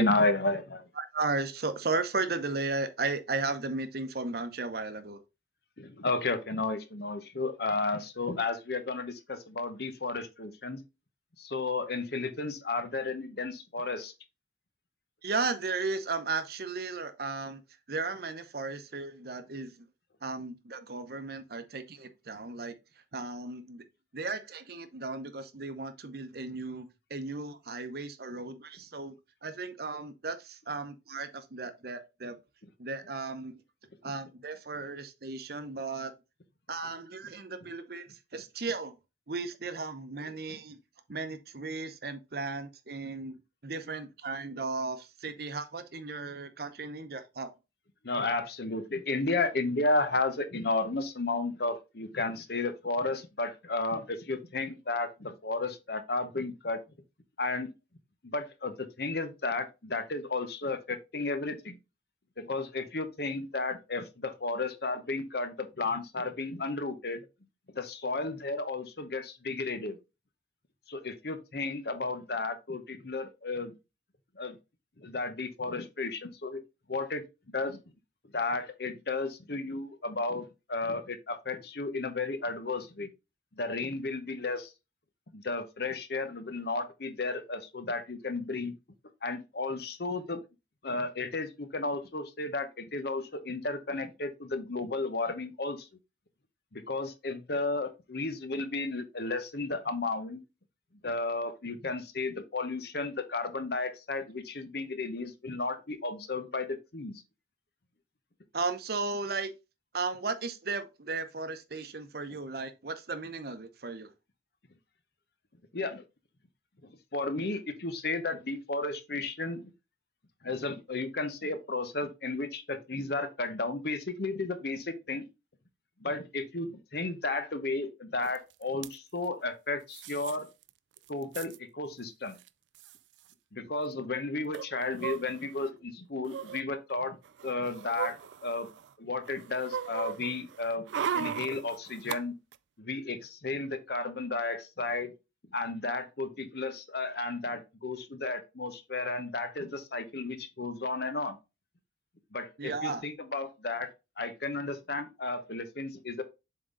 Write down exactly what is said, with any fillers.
Okay, okay. Uh, so sorry for the delay. I, I, I have the meeting from Ramchi a while ago. Okay, okay, no issue, no issue. Uh, so as we are going to discuss about deforestation, so in Philippines, are there any dense forest? Yeah, there is um actually um there are many forests here that is um the government are taking it down. Like um th- they are taking it down because they want to build a new a new highways or roadways. So I think um that's um part of that the the the um um deforestation. But um here in the Philippines, still we still have many many trees and plants in different kind of city. How about in your country in India? Oh, No, absolutely. India, India has an enormous amount of, you can say, the forest, but uh, if you think that the forests that are being cut, and but uh, the thing is that that is also affecting everything. Because if you think that if the forests are being cut, the plants are being unrooted, the soil there also gets degraded. So if you think about that particular uh, uh, that deforestation, so it, what it does, that it does to you about uh, it affects you in a very adverse way. The rain will be less, the fresh air will not be there uh, so that you can breathe, and also the uh, it is, you can also say that it is also interconnected to the global warming also, because if the trees will be l- less in the amount, the, you can say, the pollution, the carbon dioxide which is being released will not be observed by the trees. um. So like, um, what is the deforestation for you? Like, what's the meaning of it for you? Yeah, for me, if you say that deforestation as a, you can say, a process in which the trees are cut down, basically it is a basic thing. But if you think that way, that also affects your total ecosystem. Because when we were child, we, when we were in school, we were taught uh, that uh, what it does, uh, we uh, inhale oxygen, we exhale the carbon dioxide, and that particular s- uh, and that goes to the atmosphere, and that is the cycle which goes on and on. But if you Yeah. think about that, I can understand uh, Philippines is a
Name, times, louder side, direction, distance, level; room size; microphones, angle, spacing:
voice 1, 0.0-0.9 5.8-10.8 11.4-14.1 40.5-40.6 48.0-56.8 57.4-57.7 58.2-61.8 62.4-67.2 67.7-70.0 70.9-73.7 74.4-74.5 75.0-76.6 76.9-77.2 77.5-77.8 78.3-83.1 83.6-84.7 85.3-88.7 89.2-90.4 90.8-95.9 96.7-100.4 101.0-107.2 115.7-116.0 117.1-119.6 120.4-125.3 126.0-130.5 131.1-132.4 133.5-137.2 137.4-138.7 139.0-140.9 141.1-142.3 142.8-145.1 145.5-151.4 152.3-153.9 154.2-156.2, left 3 dB, 55° left, 0.9 m, -33 dB
voice 2, 1.0-5.2 15.2-17.6 17.9-19.7 20.2-22.7 23.1-23.8 24.1-29.1 29.4-32.4 32.8-33.6 34.0-36.1 36.7-38.9 39.3-40.8 41.1-43.4 43.6-47.5 108.5-109.5 109.9-114.1 152.6-153.0, right 3 dB, 55° right, 0.8 m, -35 dB
sound 1, 128.3-128.4 128.6-128.9 129.9-130.4 130.7-130.8 131.0-131.6 132.4-132.5 132.7-132.9 134.5-135.7 136.2-136.6 137.2-138.9 139.3-142.2 142.5-142.6, right 8 dB, 75° right, 0.3 m, -36 dB
7.5 x 3.8 x 3.8 m
head